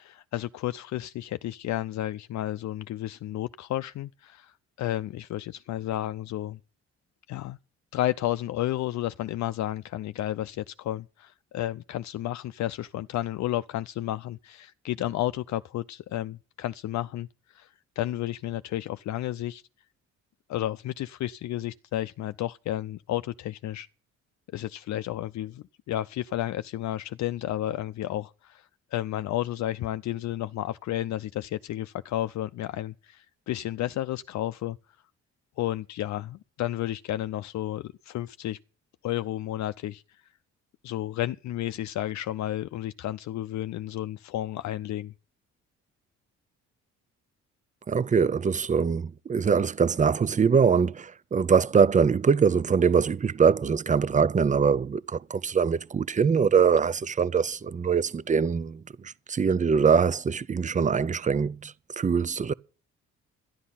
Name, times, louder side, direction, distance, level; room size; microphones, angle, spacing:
voice 1, 0.0-6.6 7.3-7.6 7.9-19.6 20.5-23.9 24.5-34.8 35.6-38.6 39.0-40.3 40.8-45.1, left 13 dB, 65° left, 0.5 m, -32 dB
voice 2, 47.9-62.5, right 6 dB, 25° right, 0.6 m, -23 dB
11.5 x 11.0 x 5.7 m
cardioid pair, 90°, 30 cm